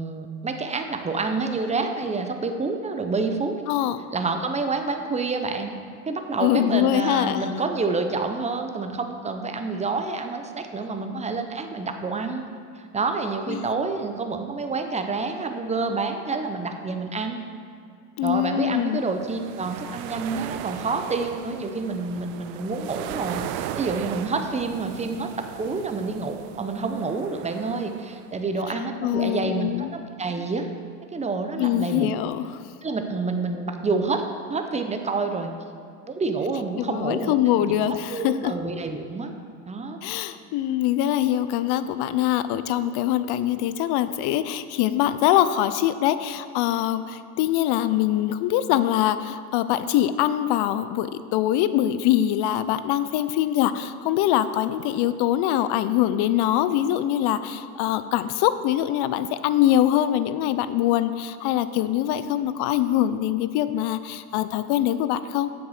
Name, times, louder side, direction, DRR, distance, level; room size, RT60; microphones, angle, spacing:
voice 1, 0.0-3.6 4.1-5.7 6.1-12.4 12.9-17.4 18.2-25.3 25.6-30.7 31.1-32.1 32.8-34.2 34.5-35.5 36.0-37.4 37.7-39.3 39.7-40.0, right 3 dB, 15° right, 6 dB, 0.8 m, -28 dB
voice 2, 3.7-4.0 6.4-7.5 13.5-13.7 18.2-19.0 28.7-28.8 29.0-29.9 31.6-32.6 36.8-38.5 40.0-65.5, left 12 dB, 60° left, 13 dB, 0.6 m, -23 dB
sound 1, 19.1-28.3, right 11 dB, 80° right, 0.6 m, -37 dB
7.9 x 5.9 x 6.5 m, 2.3 s
supercardioid pair, 95°, 44 cm